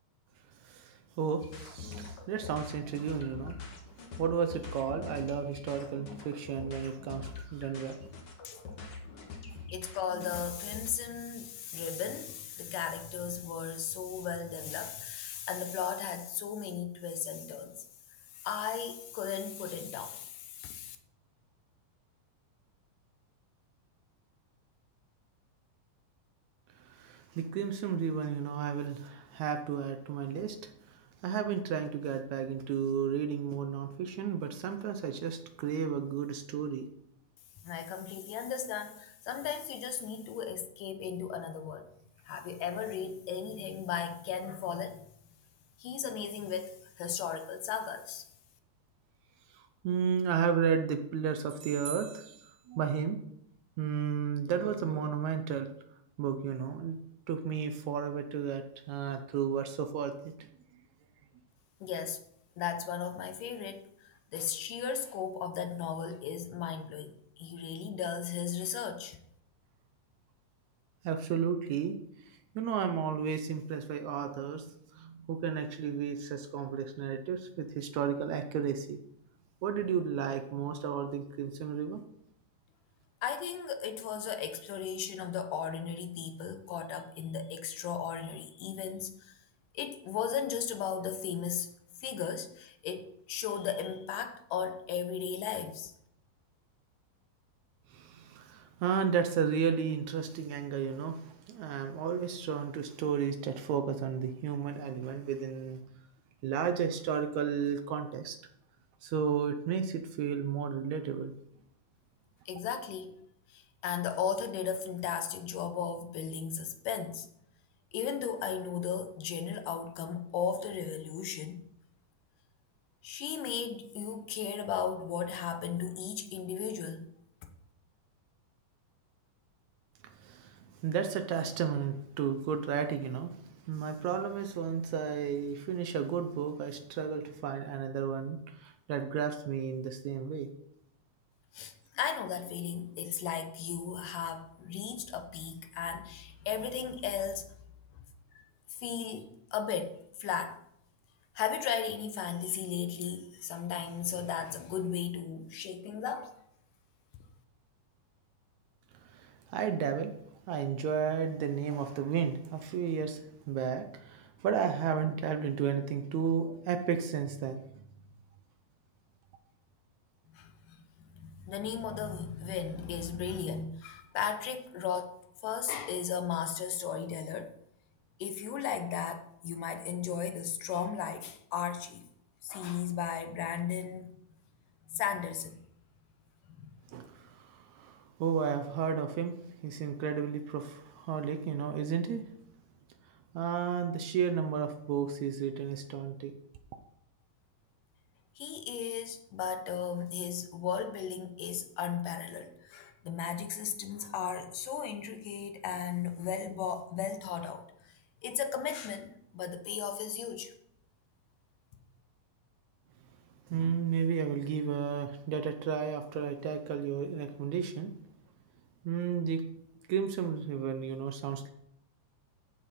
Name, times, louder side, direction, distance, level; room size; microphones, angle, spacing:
voice 1, 0.6-3.6 4.1-8.0 9.5-9.6 26.9-30.7 31.2-36.9 49.5-52.4 52.7-53.2 53.8-55.7 56.2-57.0 57.3-60.3 71.0-72.0 72.6-74.7 74.9-79.0 79.6-82.0 97.9-105.8 106.4-108.4 109.0-111.3 130.2-133.4 133.7-140.5 159.1-160.2 160.5-163.2 163.5-167.6 186.9-189.4 189.6-192.3 193.3-196.4 213.5-217.9 218.8-219.5 219.9-221.5, right 7 dB, 75° right, 1.9 m, -33 dB
sound 1, 1.4-10.9, left 4 dB, 50° left, 2.2 m, -44 dB
voice 2, 9.7-17.7 18.4-21.0 37.6-41.9 42.3-45.1 45.8-48.2 61.8-62.2 62.6-69.2 83.2-89.4 89.7-91.7 92.0-95.9 112.5-113.2 113.5-117.3 117.9-121.6 123.0-127.1 141.5-147.5 148.7-150.6 151.4-156.3 170.3-175.2 175.4-177.5 178.2-182.1 182.4-184.2 184.9-185.6 186.5-186.6 198.4-207.9 208.2-210.5, left 8 dB, 85° left, 2.4 m, -36 dB
14.5 x 5.7 x 4.3 m
omnidirectional pair, 3.7 m